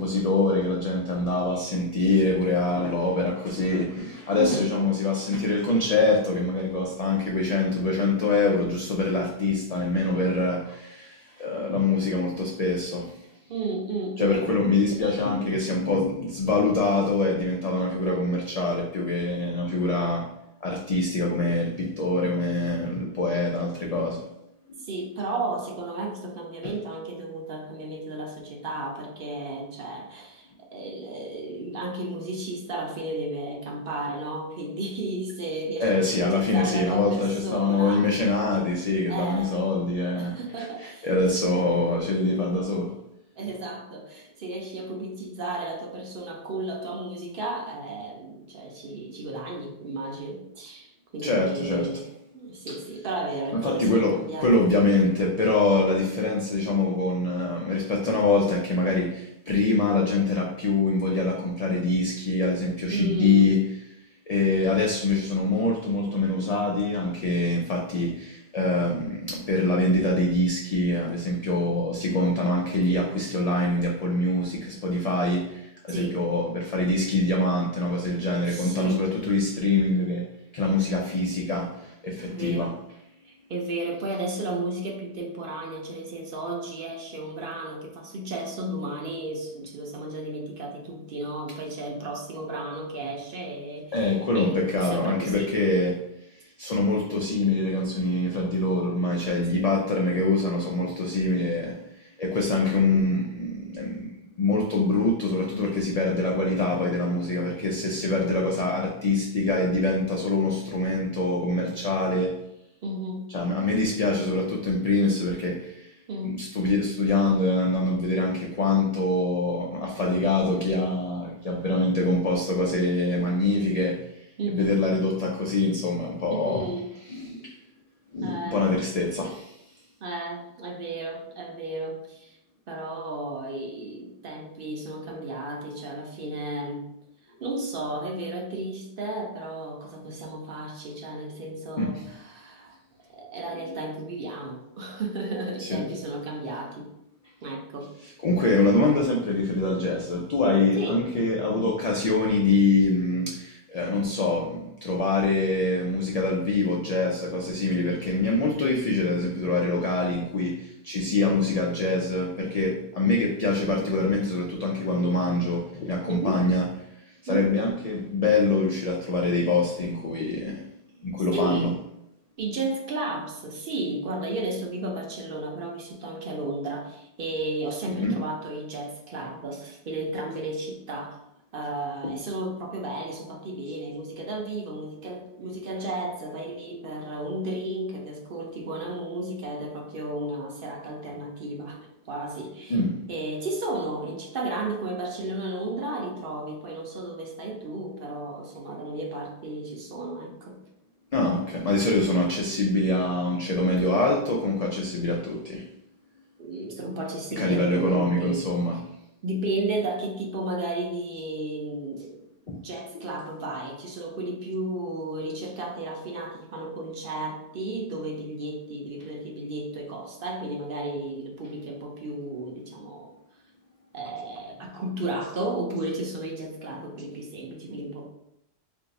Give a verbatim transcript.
compositori che la gente andava a sentire pure all'opera, così. Adesso diciamo si va a sentire il concerto che magari costa anche quei cento duecento euro giusto per l'artista, nemmeno per uh, la musica molto spesso. Mm-hmm. Cioè per quello mi dispiace anche che sia un po' svalutato e è diventata una figura commerciale più che una figura artistica come il pittore, come il poeta, altre cose. Sì, però secondo me questo cambiamento è anche dovuto al cambiamento della società, perché cioè, eh, anche il musicista alla fine deve campare, no? Quindi se riesce Eh sì, alla fine sì, una volta ci stavano i mecenati, sì, che davano i soldi eh, e adesso ce li devi fare da solo. Esatto, se riesci a pubblicizzare la tua persona con la tua musica, eh, cioè ci, ci guadagni, immagino. Quindi, certo, certo. Sì, sì, però è vero. Infatti quello, quello ovviamente, però la differenza diciamo con rispetto a una volta è che magari prima la gente era più invogliata a comprare dischi, ad esempio C D, mm. e adesso invece sono molto molto meno usati, anche infatti ehm, per la vendita dei dischi, ad esempio si contano anche gli acquisti online di Apple Music, Spotify, ad esempio sì. per fare i dischi di diamante, una cosa del genere, contano sì. soprattutto gli streaming che, che la musica fisica effettiva. È vero, e poi adesso la musica è più temporanea, cioè nel senso oggi esce un brano che fa successo, domani ce lo siamo già dimenticati tutti, no? Poi c'è il prossimo brano che esce e... Eh, quello è un peccato, anche così. Perché sono molto simili le canzoni fra di loro ormai, cioè i pattern che usano sono molto simili e, e questo è anche un... È molto brutto, soprattutto perché si perde la qualità poi della musica, perché se si perde la cosa artistica e diventa solo uno strumento commerciale, mm-hmm. cioè a me dispiace soprattutto in primis perché mm. studi- studiando e andando a vedere anche quanto ha faticato chi ha, chi ha veramente composto cose magnifiche mm. e vederla ridotta così, insomma, è un po', mm. un po' una tristezza. Eh, è vero, è vero, però i tempi sono cambiati, cioè alla fine non so, è vero, è triste, però cosa possiamo farci? Cioè nel senso mm. è la realtà in cui viviamo, i sì. tempi sono cambiati, ecco. Comunque una domanda sempre riferita al jazz, tu hai sì. anche avuto occasioni di, eh, non so, trovare musica dal vivo, jazz, cose simili, perché mi è molto difficile ad esempio trovare locali in cui ci sia musica jazz, perché a me che piace particolarmente, soprattutto anche quando mangio, mi accompagna, sarebbe anche bello riuscire a trovare dei posti in cui, in cui sì. lo fanno. I jazz clubs, sì, guarda, io adesso vivo a Barcellona, però ho vissuto anche a Londra e ho sempre mm. trovato i jazz club in entrambe le città. Uh, e sono proprio belli, sono fatti bene, musica dal vivo, musica, musica jazz, vai lì per un drink, ti ascolti buona musica ed è proprio una serata alternativa quasi. Mm. E ci sono in città grandi come Barcellona e Londra, li trovi, poi non so dove stai tu, però insomma dalle mie parti ci sono, ecco. Ah, ok, ma di solito sono accessibili a un ceto medio alto o comunque accessibili a tutti? Sono un po' accessibili. Anche a livello economico, insomma. Dipende da che tipo magari di jazz club vai, ci sono quelli più ricercati e raffinati che fanno concerti dove i biglietti, devi prendere il biglietto e costa, e quindi magari il pubblico è un po' più, diciamo, eh, acculturato, oppure ci sono i jazz club quelli più semplici, quindi un po'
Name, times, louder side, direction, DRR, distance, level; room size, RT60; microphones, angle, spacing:
voice 1, 0.0-13.2 14.2-20.3 20.6-24.2 24.7-24.8 26.6-26.7 35.8-43.0 51.2-52.0 53.5-54.1 54.4-63.6 64.3-80.3 80.5-82.7 93.9-96.0 96.6-104.1 104.4-112.3 113.3-115.9 116.2-124.1 124.5-126.6 127.1-127.5 128.1-129.5 141.8-141.9 145.6-145.8 148.2-166.6 167.2-170.7 171.0-171.7 178.0-178.2 192.7-193.0 201.1-205.7 207.3-208.8 212.5-212.6, left 2 dB, 65° left, -1 dB, 0.4 m, -25 dB
voice 2, 4.4-4.7 13.5-14.5 24.8-38.1 39.1-39.6 40.2-41.2 43.4-52.0 52.3-54.5 62.9-63.6 75.9-76.2 78.5-79.1 82.3-82.8 83.2-94.6 94.9-95.6 99.5-99.7 102.5-102.8 112.8-113.3 116.1-116.4 124.4-124.7 126.3-126.9 128.2-128.7 130.0-132.4 132.7-136.9 137.4-142.8 143.1-146.9 147.4-147.9 150.8-151.0 166.1-166.3 167.3-167.5 171.3-171.8 172.4-181.2 181.5-191.8 192.1-192.8 193.1-200.6 206.4-208.5 209.2-212.2 212.5-223.1 223.9-228.1, right 2 dB, 60° right, 0 dB, 0.8 m, -33 dB
2.6 x 2.4 x 3.9 m, 0.80 s
omnidirectional pair, 1.1 m